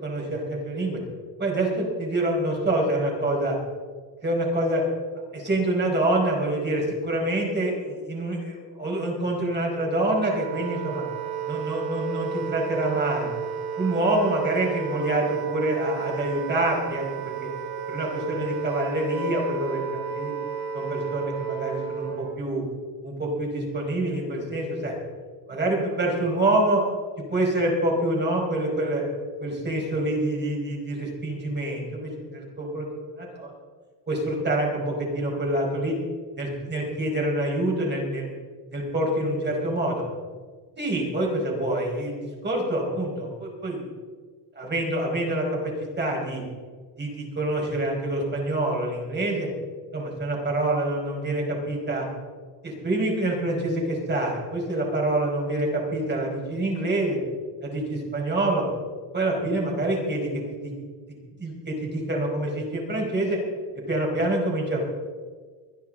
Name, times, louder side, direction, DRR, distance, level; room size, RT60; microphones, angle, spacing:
voice 1, 0.0-1.0 1.4-3.6 4.2-4.8 5.3-11.0 11.5-13.3 13.8-17.5 17.9-20.3 20.7-22.6 23.0-24.9 25.5-26.8 27.3-29.0 29.4-32.9 33.2-33.5 34.1-36.0 36.4-38.3 38.7-40.0 40.8-43.8 44.5-46.4 47.0-49.5 49.9-52.1 52.6-57.2 57.6-58.7 59.1-60.7 61.4-63.4 63.9-64.8, right 1 dB, 25° right, -1 dB, 4.9 m, -26 dB
Wind instrument woodwind instrument, 9.8-22.4, right 8 dB, 60° right, 1.9 m, -33 dB
24.0 x 10.5 x 3.8 m, 1.5 s
cardioid pair, 120°, 42 cm